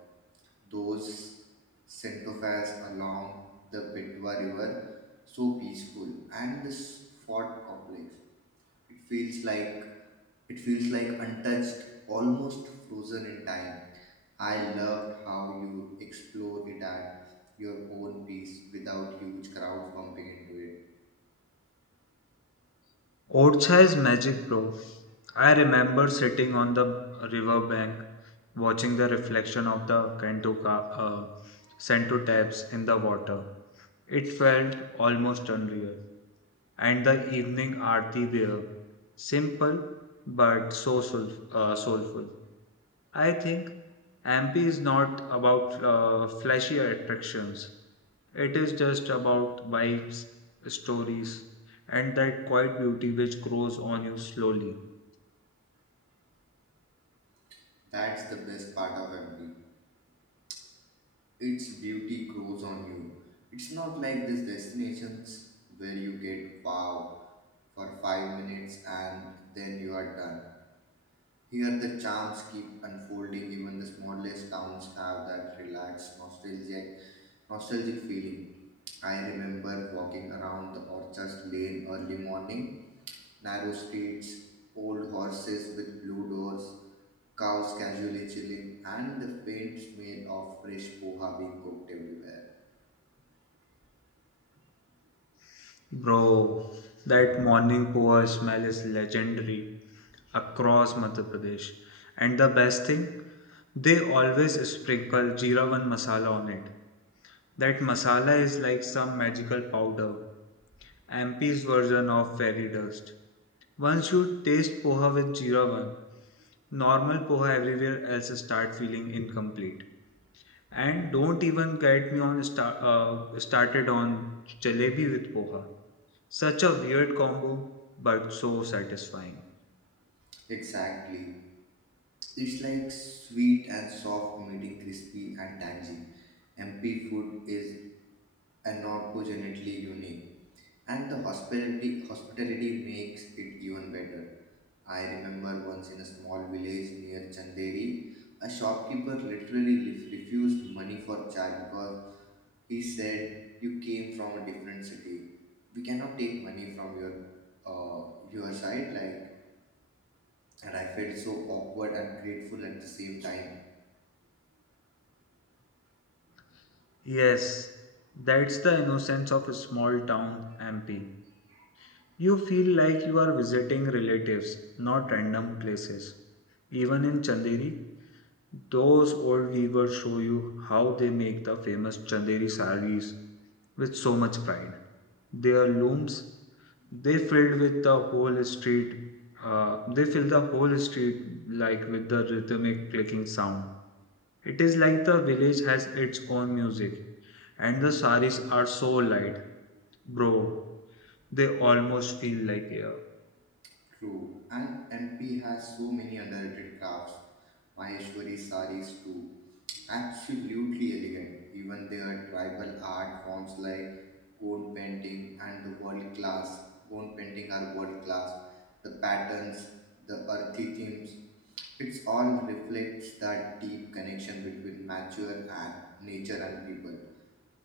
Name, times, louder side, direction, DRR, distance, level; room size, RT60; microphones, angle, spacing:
voice 1, 0.6-1.3 1.9-3.3 3.7-4.7 5.3-7.0 7.3-8.0 9.1-9.7 10.5-11.7 12.1-14.1 14.4-17.1 17.6-20.7 31.6-31.8 57.9-59.5 61.4-63.1 63.5-65.4 65.7-67.0 67.8-70.4 71.5-77.2 77.5-78.4 79.0-82.7 83.1-84.4 84.7-86.7 87.4-92.4 130.5-131.3 132.4-136.3 136.6-137.7 138.6-140.2 140.6-144.2 144.8-151.9 152.7-153.2 153.6-155.2 155.7-157.1 157.6-159.1 160.6-163.5 171.5-171.7 204.0-207.2 207.8-209.2 209.8-213.9 214.4-216.6 216.8-218.3 218.8-219.7 220.0-221.2 221.6-227.0, right 1 dB, 65° right, -1 dB, 3.6 m, -35 dB
voice 2, 23.3-24.7 25.3-28.0 28.5-31.3 31.8-33.4 34.1-36.0 36.8-38.6 39.2-39.8 40.3-42.3 43.1-43.7 44.2-47.7 48.3-50.2 50.6-51.4 51.9-54.7 95.9-96.6 97.1-99.6 100.3-101.7 102.2-103.1 103.7-106.6 107.6-110.2 111.1-112.9 113.8-115.9 116.7-119.8 120.7-124.2 124.6-125.7 126.3-127.7 128.0-129.4 167.1-167.7 168.2-171.1 172.2-176.1 176.7-177.7 178.7-183.1 183.8-184.7 185.3-186.2 186.9-189.0 189.4-193.7 194.4-196.9 197.6-199.4 200.1-200.5 201.3-203.0, left 3 dB, 80° left, 9 dB, 1.2 m, -26 dB
27.0 x 11.5 x 4.2 m, 1.1 s
head